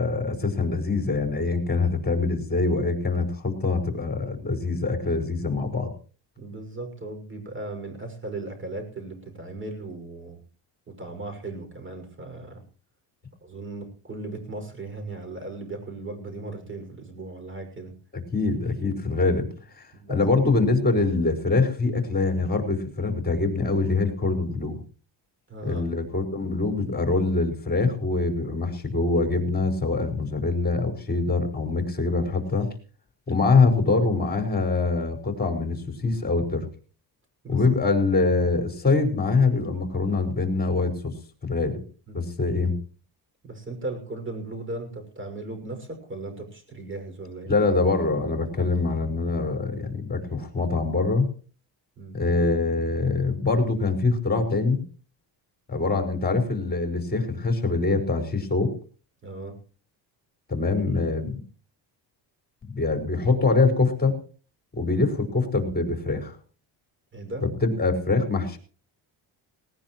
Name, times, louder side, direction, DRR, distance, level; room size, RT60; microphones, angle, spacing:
voice 1, 0.0-5.9 18.3-24.8 25.6-32.7 33.3-36.7 37.5-41.1 41.4-41.8 42.1-42.8 47.5-51.3 52.1-54.8 55.7-58.7 60.5-61.4 62.6-64.2 64.7-66.4 67.4-68.6, left 3 dB, 20° left, 4 dB, 5.4 m, -24 dB
voice 2, 6.4-10.4 10.9-12.6 13.4-17.9 19.9-20.2 25.5-25.8 37.4-37.6 42.1-42.2 43.4-47.5 52.0-52.2 59.2-59.5 67.1-67.6 68.2-68.3, right 2 dB, 30° right, 6 dB, 6.2 m, -37 dB
19.5 x 18.5 x 3.2 m, 0.39 s
cardioid pair, 115°, 42 cm